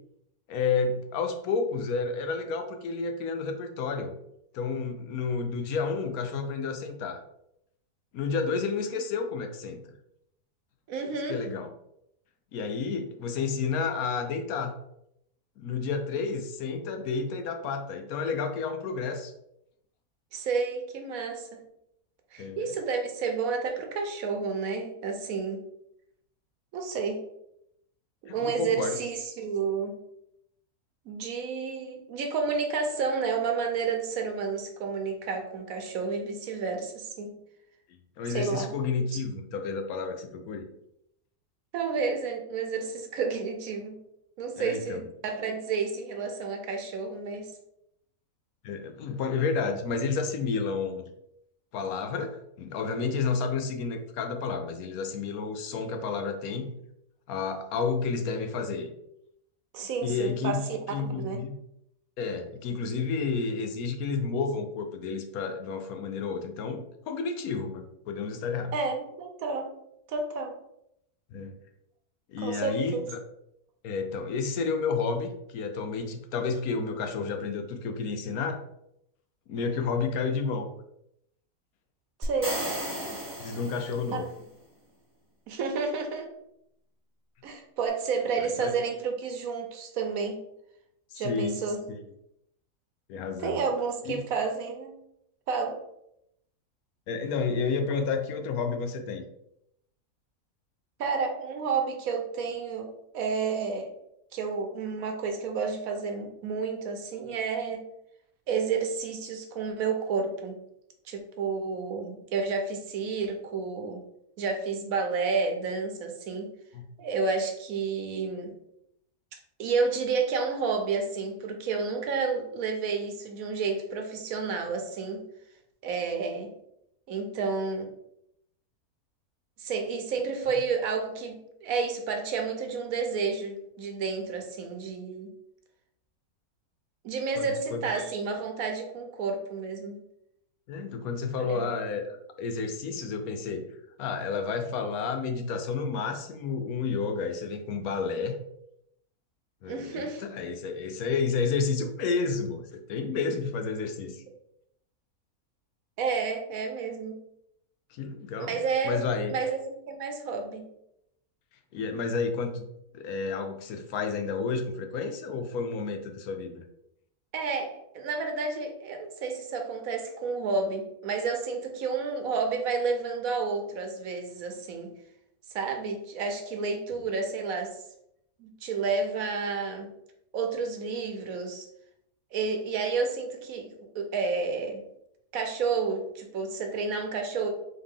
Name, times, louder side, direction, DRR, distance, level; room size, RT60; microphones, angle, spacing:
voice 1, 0.5-4.2 4.5-7.2 8.1-9.8 11.3-11.7 12.5-14.8 15.6-19.3 22.4-22.7 28.3-29.0 38.2-40.7 44.6-45.0 48.6-51.0 51.7-56.8 57.3-58.9 60.0-61.6 62.2-68.7 71.3-71.5 72.3-73.2 73.8-78.6 79.5-80.7 83.4-84.3 88.6-88.7 91.1-91.6 91.9-92.0 93.1-93.6 94.1-94.2 97.1-99.2 116.7-116.8 137.4-137.8 140.7-143.6 144.0-148.4 149.6-154.2 157.9-158.6 158.8-159.3 161.7-162.6 162.9-166.6, left 5 dB, 75° left, 6 dB, 1.0 m, -31 dB
voice 2, 10.9-11.4 20.3-21.6 22.3-25.6 26.7-27.2 28.2-30.0 31.1-37.3 38.3-38.7 41.7-44.0 44.4-47.5 59.7-61.4 68.7-69.7 70.1-70.5 72.4-73.1 82.2-82.5 84.1-84.3 85.5-86.3 87.4-90.4 91.1-91.8 93.4-95.0 95.5-95.8 101.0-102.9 103.1-103.9 104.3-107.8 108.5-110.6 111.0-114.0 114.4-116.5 117.0-118.5 119.6-125.2 125.8-126.5 127.1-127.9 129.6-135.3 137.0-140.0 141.4-141.7 149.7-150.2 156.0-157.2 158.4-159.0 159.3-160.6 167.3-174.9 175.5-177.8 178.4-179.9 180.3-181.7 182.3-184.8 185.3-187.5, right 4 dB, 70° right, 4 dB, 1.1 m, -30 dB
sound 1, 82.2-84.3, equal, 10° right, 1.2 m, -34 dB
3.9 x 3.2 x 3.5 m, 0.77 s
omnidirectional pair, 1.6 m